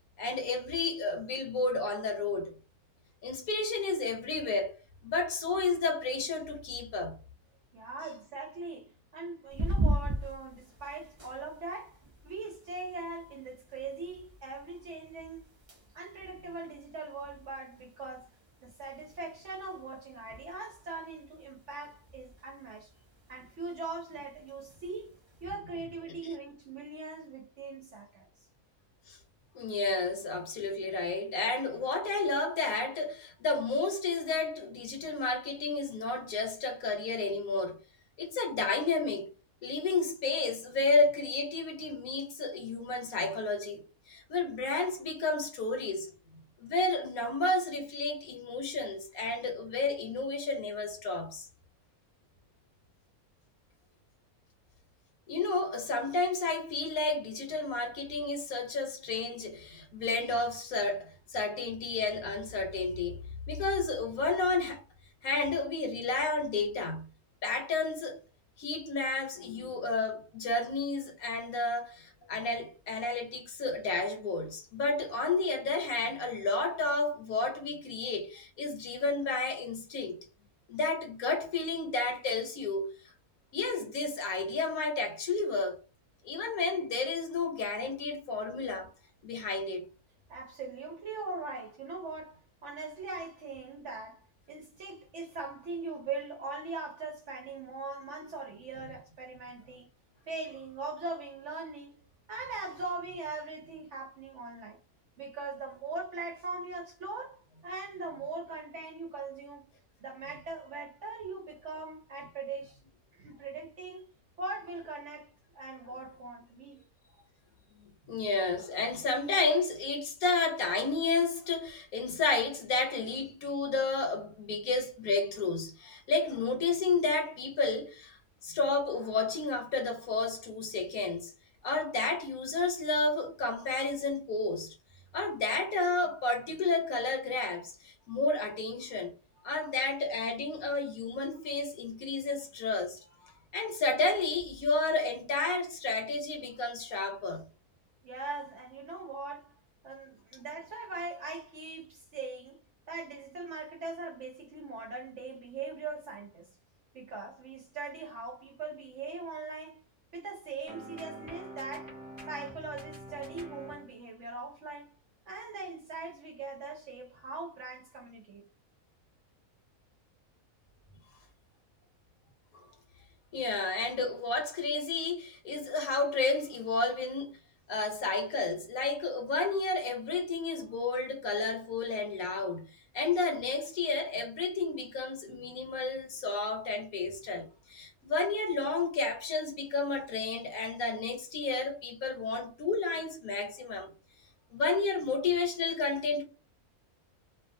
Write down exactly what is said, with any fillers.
and every uh, billboard on the road. Inspiration is everywhere, but so is the pressure to keep up. Yeah, exactly. And uh, you know what? Uh, despite all of that, we stay here in this crazy, ever-changing, unpredictable digital world. But because the satisfaction of watching ideas turn into impact is unmatched, and few jobs let you see your creativity reach millions within seconds. Yes, absolutely right. And what I love that the most is that digital marketing is not just a career anymore. It's a dynamic, living space where creativity meets human psychology, where brands become stories, where numbers reflect emotions, and where innovation never stops. You know, sometimes I feel like digital marketing is such a strange blend of cer- certainty and uncertainty because one on ha- hand we rely on data, patterns, heat maps, you uh, journeys, and the anal- analytics dashboards. But on the other hand, a lot of what we create is driven by instinct. That gut feeling that tells you yes, this idea might actually work, even when there is no guaranteed formula behind it. Absolutely, all right. You know what? Honestly, I think that instinct is something you build only after spending more months or years experimenting, failing, observing, learning, and absorbing everything happening online. Because the more platform you explore and the more content you consume, the matter better you become at predict- predicting what will connect and what won't be. Yes, and sometimes it's the tiniest insights that lead to the biggest breakthroughs. Like noticing that people stop watching after the first two seconds, or that users love comparison posts, or that a particular color grabs more attention, or that adding a human face increases trust. And suddenly, your entire strategy becomes sharper. Yes, and you know what? Um, that's why why I keep saying that digital marketers are basically modern day behavioral scientists because we study how people behave online with the same seriousness that psychologists study human behavior offline, and the insights we gather shape how brands communicate. Yeah, and what's crazy is how trends evolve in uh, cycles. Like one year, everything is bold, colorful, and loud, and the next year, everything becomes minimal, soft, and pastel. One year, long captions become a trend, and the next year, people want two lines maximum. One year, motivational content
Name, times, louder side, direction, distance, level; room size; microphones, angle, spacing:
voice 1, 0.2-2.5 3.2-4.7 5.0-7.1 26.2-26.3 29.1-29.2 29.5-37.8 38.2-39.3 39.6-46.1 46.6-51.5 55.3-63.2 63.5-64.8 65.2-67.0 67.4-68.2 68.6-80.2 80.7-82.9 83.5-85.8 86.2-88.9 89.2-89.8 117.7-128.2 128.4-131.3 131.6-134.7 135.1-139.1 139.4-143.0 143.5-147.4 173.3-177.3 177.7-193.9 194.5-196.2, left 3 dB, 75° left, 1.2 m, -31 dB
voice 2, 7.7-12.0 12.2-15.5 15.9-18.3 18.6-22.9 23.3-25.2 25.4-28.3 90.3-99.9 100.3-102.0 102.3-104.8 105.2-109.7 110.0-112.8 113.2-114.1 114.4-116.8 148.0-149.5 149.8-152.6 152.9-156.5 156.9-159.8 160.1-162.0 162.2-164.9 165.3-168.5, right 3 dB, 65° right, 0.8 m, -41 dB
sound 1, 9.5-25.6, right 1 dB, 45° right, 0.3 m, -40 dB
sound 2, 160.7-163.9, right 1 dB, 20° right, 1.1 m, -46 dB
2.5 x 2.3 x 2.5 m
omnidirectional pair, 1.6 m